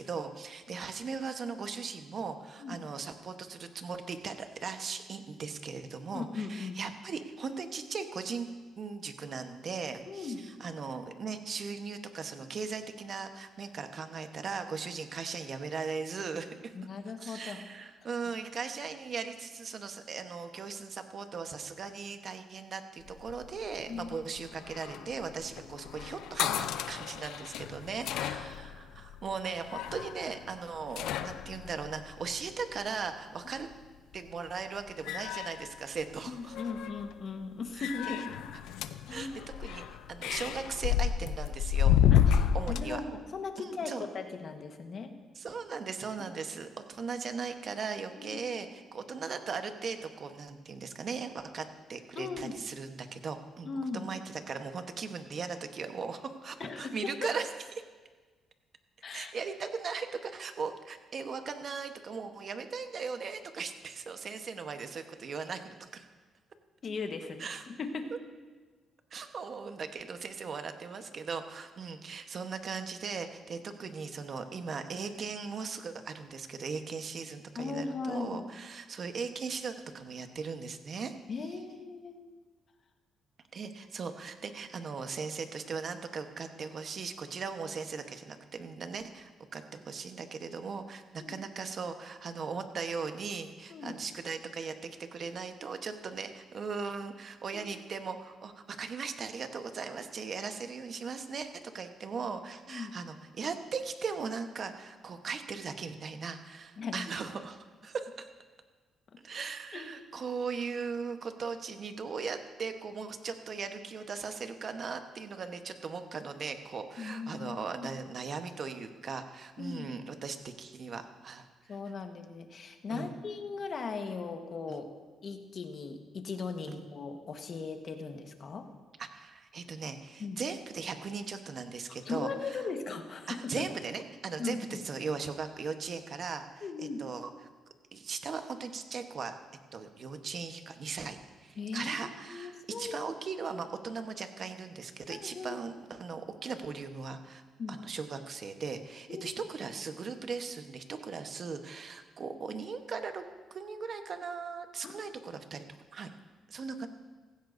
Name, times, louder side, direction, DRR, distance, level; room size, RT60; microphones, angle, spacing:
voice 1, 0.0-8.5 8.8-16.7 17.2-33.7 34.1-36.6 37.7-37.9 39.1-42.0 42.5-43.0 43.6-44.1 45.3-57.6 59.1-66.0 67.4-67.6 68.1-68.2 69.1-81.1 83.5-108.3 109.2-121.8 122.9-123.1 124.7-124.8 126.7-126.8 129.0-132.7 133.3-137.3 137.9-139.4 139.7-141.2 141.4-147.4 147.7-153.2 153.5-155.6 155.9-156.1 156.5-156.9, right 5 dB, 50° right, 7 dB, 1.1 m, -38 dB
voice 2, 6.1-6.8 10.1-10.4 16.7-17.6 23.9-24.2 28.1-28.2 36.3-38.2 39.1-39.4 42.1-45.1 48.2-48.4 52.1-52.5 53.6-54.1 56.6-57.0 57.2-57.3 59.0-59.3 66.8-67.5 67.8-68.1 77.6-78.5 81.3-82.2 91.2-91.3 93.7-94.0 97.5-97.7 102.7-102.9 106.8-107.1 109.7-109.9 117.0-117.9 119.6-119.9 121.7-124.9 125.2-128.7 130.2-130.4 132.0-133.7 134.4-134.8 136.6-137.0 141.6-143.1 145.1-145.6 147.6-147.8 149.1-149.3 154.8-155.0, left 4 dB, 50° left, 6 dB, 1.3 m, -38 dB
sound 1, 23.1-32.8 34.1-34.5 34.9-36.2 36.4-37.1 37.8-42.8, left 9 dB, 90° left, 0.5 m, -31 dB
16.0 x 15.5 x 2.6 m, 1.4 s
cardioid pair, 90°, 0 cm